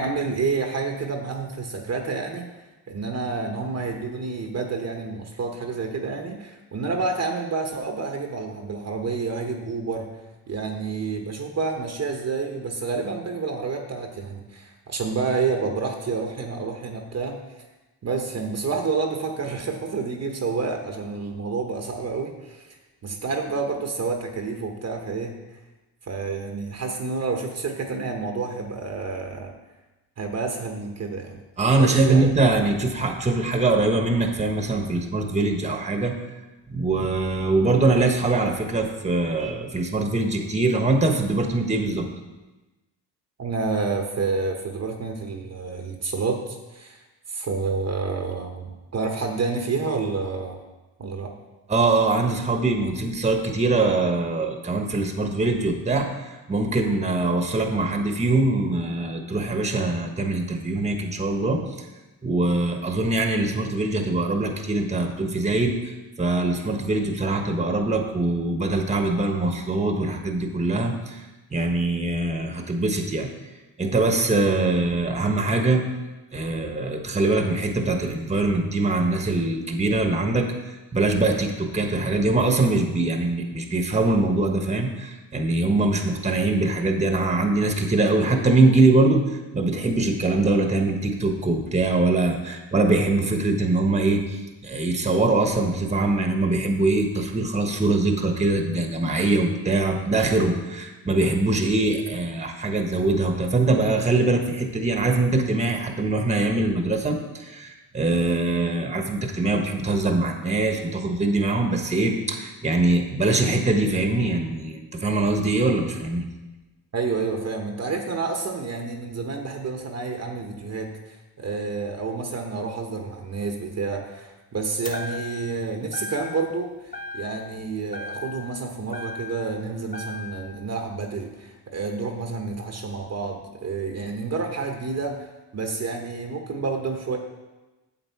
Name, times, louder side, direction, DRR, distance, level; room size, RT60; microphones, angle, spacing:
voice 1, 0.0-2.5 2.9-10.1 10.5-17.4 18.0-22.8 23.0-25.4 26.0-29.5 30.2-31.4 31.8-32.3 43.4-50.6 51.0-51.3 116.9-137.2, right 4 dB, 40° right, 3 dB, 1.0 m, -29 dB
voice 2, 31.6-36.1 36.7-42.1 51.7-61.9 62.2-71.3 71.5-73.3 73.8-75.8 76.3-89.2 89.5-116.3, right 2 dB, 20° right, 4 dB, 1.2 m, -23 dB
sound 1, 124.8-125.6 125.9-126.6 126.9-127.6 127.9-129.6 129.9-130.5, left 3 dB, 20° left, 1.0 m, -37 dB
8.2 x 7.7 x 4.5 m, 1.1 s
cardioid pair, 100°, 38 cm